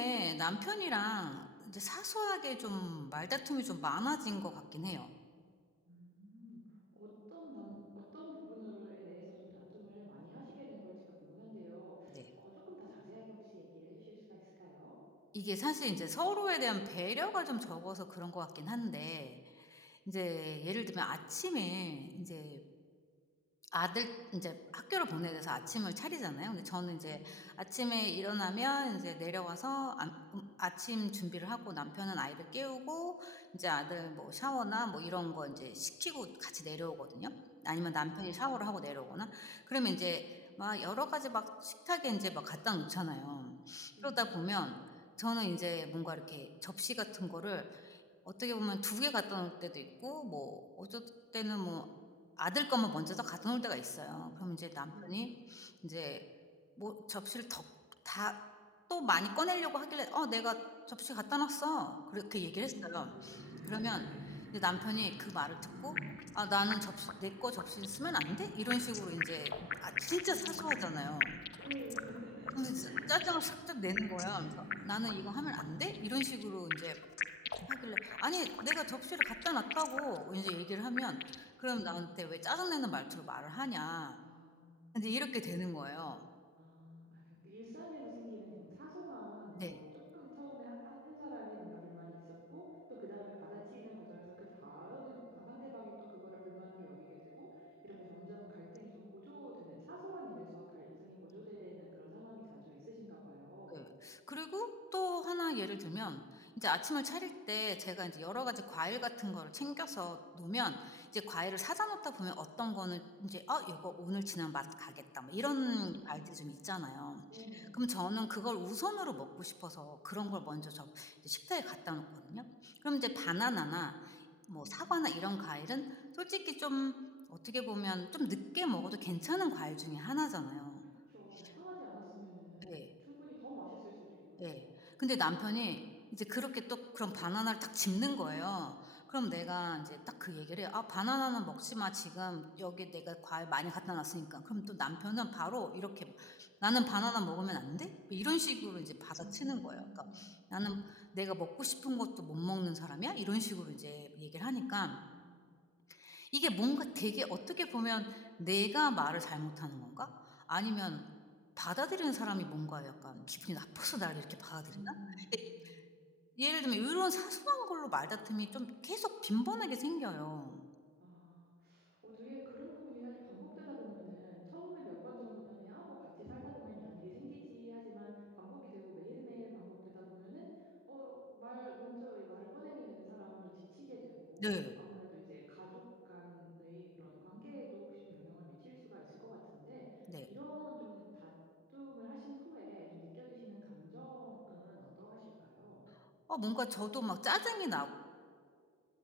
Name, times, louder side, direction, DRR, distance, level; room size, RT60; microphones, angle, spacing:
voice 1, 0.0-5.1 12.1-12.3 15.3-22.6 23.7-37.3 37.6-44.8 45.2-48.0 48.4-51.0 51.3-51.9 52.4-56.2 56.8-57.6 58.0-58.3 58.9-60.6 60.9-65.9 66.3-69.5 69.8-71.3 72.6-74.5 74.8-77.0 77.7-84.2 84.9-86.2 89.6-89.8 103.7-117.2 117.5-126.9 127.3-130.8 132.6-132.9 134.4-135.8 136.1-155.0 155.9-161.0 161.6-164.9 165.6-165.8 166.4-170.6 184.4-184.8 190.1-190.3 196.3-197.9, left 2 dB, 15° left, 9 dB, 1.0 m, -39 dB
voice 2, 5.8-14.9 27.1-27.4 38.2-38.7 43.9-44.2 54.9-55.1 62.7-63.0 63.7-64.0 70.3-71.0 71.6-72.5 72.7-73.3 73.9-75.7 81.8-82.0 84.2-85.0 86.6-103.7 115.9-116.4 117.3-117.8 124.6-124.9 130.8-134.8 149.2-150.2 154.9-155.5 164.7-165.7 171.0-184.5 184.8-191.3 191.7-195.9, equal, 50° right, -3 dB, 4.6 m, -51 dB
sound 1, 63.1-76.3, right 1 dB, 65° right, 5.5 m, -51 dB
sound 2, 66.0-66.4 66.7-66.8 67.1-67.2 67.6-68.4 68.7-70.9 71.2-72.2 72.5-72.6 73.0-73.5 74.0-74.4 74.7-74.8 75.1-75.2 75.6-76.4 76.7-78.9 79.2-80.2 80.5-80.6 81.0-81.5, left 9 dB, 50° left, 1.1 m, -38 dB
sound 3, 89.5-98.9, right 1 dB, 90° left, 5.0 m, -62 dB
21.5 x 16.5 x 9.5 m, 2.1 s
head